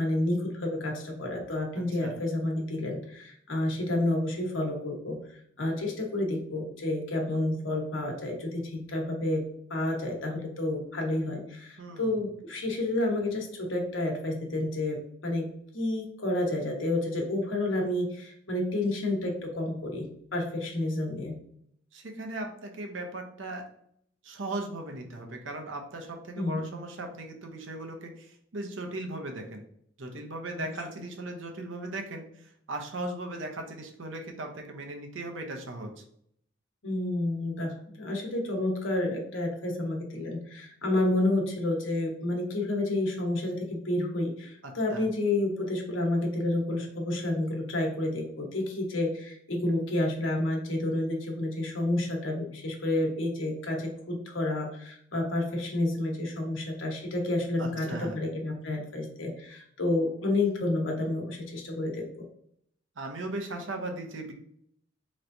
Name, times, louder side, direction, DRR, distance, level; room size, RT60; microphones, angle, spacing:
voice 1, 0.0-21.4 26.4-26.7 30.6-30.7 36.8-62.0, left 2 dB, 90° left, 1 dB, 1.1 m, -30 dB
voice 2, 1.8-2.1 11.8-12.2 21.9-23.6 24.2-29.6 30.0-36.0 44.6-45.1 57.6-58.2 63.0-64.3, right 2 dB, 80° right, 3 dB, 0.8 m, -38 dB
4.4 x 3.1 x 2.6 m, 0.68 s
head